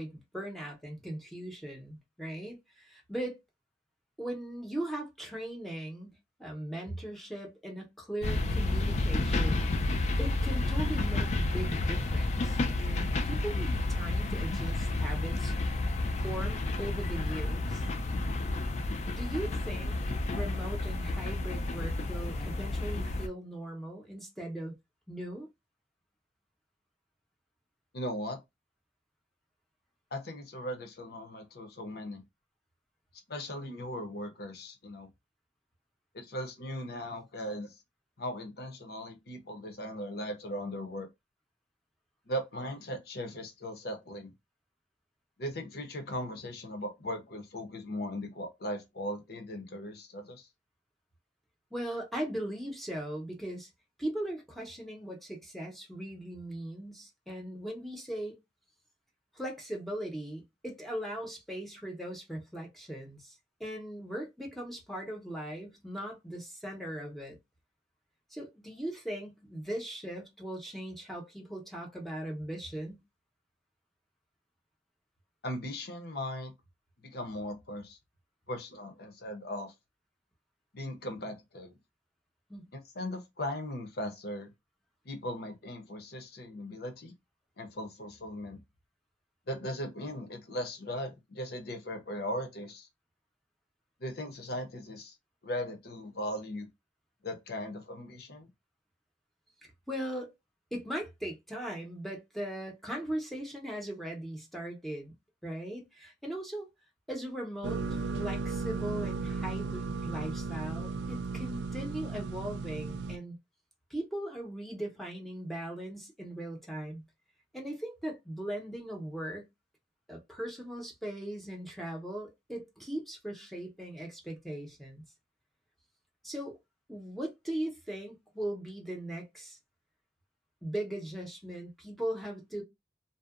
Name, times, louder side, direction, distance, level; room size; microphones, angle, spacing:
voice 1, 0.0-3.4 4.2-9.7 10.2-15.5 16.2-17.8 19.1-20.0 20.3-24.8 25.1-25.5 51.7-53.7 54.0-58.4 59.3-67.4 68.3-73.0 82.5-82.7 99.9-100.3 100.7-105.2 105.4-106.7 107.1-107.8 108.1-113.4 113.9-117.0 117.5-119.5 120.1-125.0 126.2-126.6 126.9-129.6 130.6-132.6, right 1 dB, ahead, 0.6 m, -39 dB
sound 1, 8.2-23.3, left 2 dB, 40° left, 0.3 m, -30 dB
voice 2, 27.9-28.4 30.1-32.2 33.3-35.1 36.1-37.8 38.2-41.1 42.3-44.3 45.4-50.5 75.4-76.5 77.0-78.0 78.5-79.7 80.7-81.8 83.0-84.5 85.0-87.1 87.6-88.6 89.5-92.9 94.0-95.2 95.4-96.7 97.2-98.5, equal, 65° left, 0.7 m, -38 dB
sound 2, 107.6-113.2, right 4 dB, 70° right, 0.3 m, -35 dB
2.7 x 2.0 x 2.3 m
head